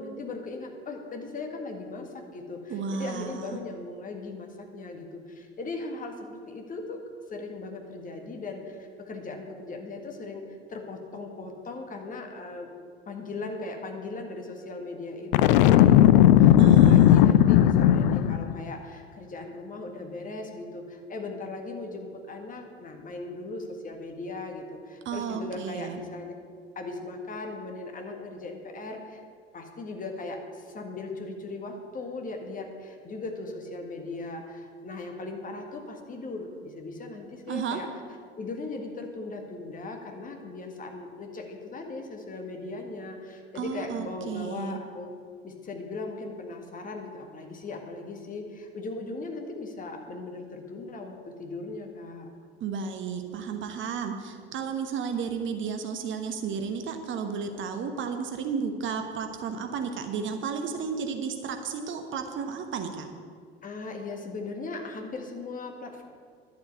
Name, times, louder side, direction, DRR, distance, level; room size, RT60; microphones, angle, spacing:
voice 1, 0.0-7.0 7.3-10.4 10.7-12.7 13.1-26.3 26.8-29.2 29.5-37.9 38.4-45.1 45.4-52.3 63.6-66.0, left 3 dB, 25° left, 3 dB, 1.8 m, -38 dB
voice 2, 2.7-3.6 16.6-17.2 25.0-26.0 37.5-37.8 43.5-44.8 52.6-63.1, right 6 dB, 40° right, 6 dB, 1.2 m, -33 dB
Boom, 15.3-18.5, left 12 dB, 55° left, 0.5 m, -16 dB
11.5 x 7.3 x 7.9 m, 2.1 s
figure-of-eight pair, 70°, 32 cm